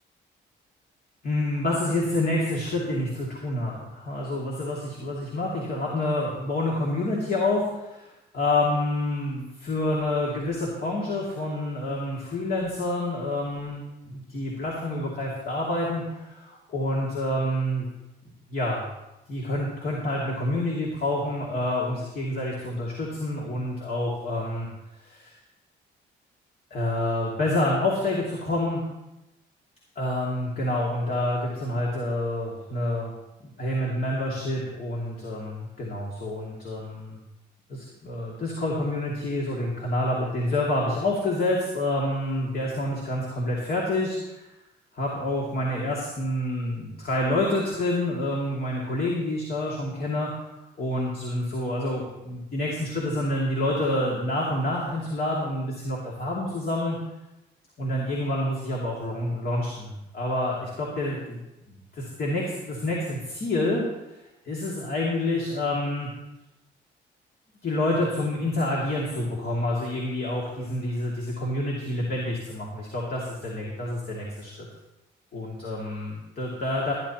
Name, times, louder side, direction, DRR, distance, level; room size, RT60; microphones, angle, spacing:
voice 1, 1.2-17.9 18.5-18.8 19.3-24.7 25.0-25.4 26.7-28.8 30.0-33.1 33.6-37.2 37.7-44.4 44.9-50.3 50.8-57.0 57.8-61.4 61.7-63.9 64.1-66.1 67.6-74.7 75.3-76.9, left 1 dB, 50° left, -3 dB, 2.7 m, -28 dB
18.0 x 10.5 x 3.1 m, 0.96 s
cardioid pair, 90°, 20 cm